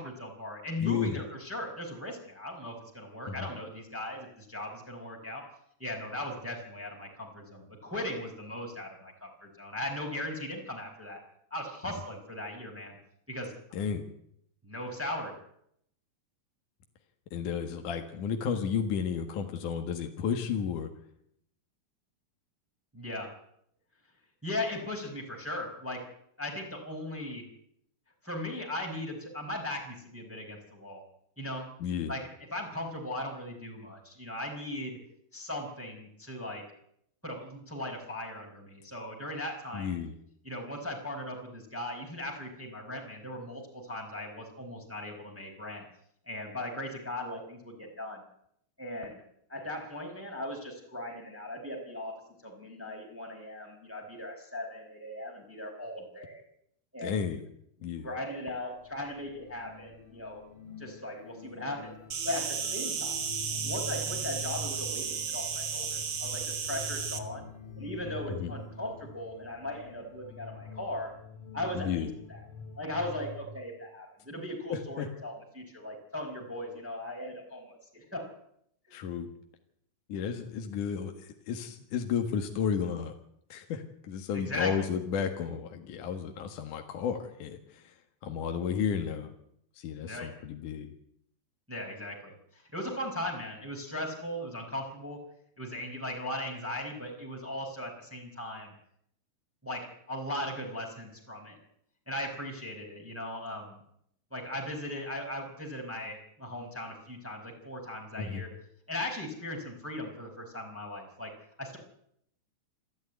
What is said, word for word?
so far, and moving there for sure. There's a risk there. I don't know if it's going to work. I don't know these guys, if this job is going to work out. Yeah, no, that was definitely out of my comfort zone. But quitting was the most out of my comfort zone. I had no guaranteed income after that. I was hustling for that year, man, because Dang. no salary. And does like when it comes to you being in your comfort zone, does it push you or? Yeah, yeah, it pushes me for sure. Like I think the only for me, I needed to. My back needs to be a bit against the wall. You know, yeah. Like if I'm comfortable, I don't really do much. You know, I need something to like put a to light a fire under me. So during that time. Yeah. You know, once I partnered up with this guy, even after he paid my rent, man, there were multiple times I was almost not able to make rent. And by the grace of God, like things would get done. And at that point, man, I was just grinding it out. I'd be at the office until midnight, one a m You know, I'd be there at seven, eight a m and be there all day. And Dang. Yeah. Grinding it out, trying to make it happen, you know, just like, we'll see what happens. But at the same time, once I quit that job, it was a weight lifted off my shoulders. I was like, this pressure's gone. And even though it's uncomfortable and I might end up living out of my car, I was at yeah. peace with that. Like, I was like, okay, if that happens, it'll be a cool story to tell in the future. Like, telling your boys, you know, I ended up homeless, you know? True. Yeah, that's, it's good. It's it's good for the storyline. Because it's something exactly. you always look back on. Like, yeah, I was outside my car. Yeah, I'm all the way here now. See, that's yeah. something pretty big. Yeah, exactly. It was a fun time, man. It was stressful. It was uncomfortable. It was like a lot of anxiety, but it was also at the same time like a lot of good lessons from it, and I appreciated it. You know, um, like I visited, I, I visited my my hometown a few times, like four times that year, and I actually experienced some freedom for the first time in my life. Like I started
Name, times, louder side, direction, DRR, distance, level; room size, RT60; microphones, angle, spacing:
voice 1, 0.0-5.4 5.8-11.2 11.5-12.9 13.3-13.5 14.6-15.3 22.9-23.3 24.4-26.0 26.4-27.4 28.2-31.0 31.4-31.7 32.1-35.0 35.3-36.6 37.2-39.9 40.4-45.8 46.3-48.2 48.8-49.2 49.5-52.2 52.4-56.4 56.9-57.2 58.0-60.4 60.8-61.9 62.2-63.2 63.6-67.5 67.8-71.1 71.5-72.4 72.8-78.3 78.9-79.0 84.3-84.9 90.0-90.3 91.7-95.2 95.6-98.7 99.6-101.6 102.1-103.8 104.3-108.5 108.9-111.3 111.6-111.8, left 1 dB, 5° right, 0 dB, 4.7 m, -38 dB
voice 2, 0.8-1.2 3.3-3.4 13.7-14.0 17.3-20.9 31.8-32.1 39.7-40.2 57.0-57.4 57.8-58.1 68.3-68.5 71.7-72.1 74.7-75.1 78.9-79.3 80.1-83.1 83.5-87.9 88.2-89.3 89.8-90.9 108.2-108.4, left 7 dB, 65° left, 5 dB, 3.0 m, -33 dB
sound 1, 58.8-73.4, left 4 dB, 40° left, 4.1 m, -45 dB
Insect, 62.1-67.2, right 6 dB, 45° right, 1.8 m, -34 dB
28.0 x 13.0 x 9.5 m, 0.73 s
omnidirectional pair, 4.1 m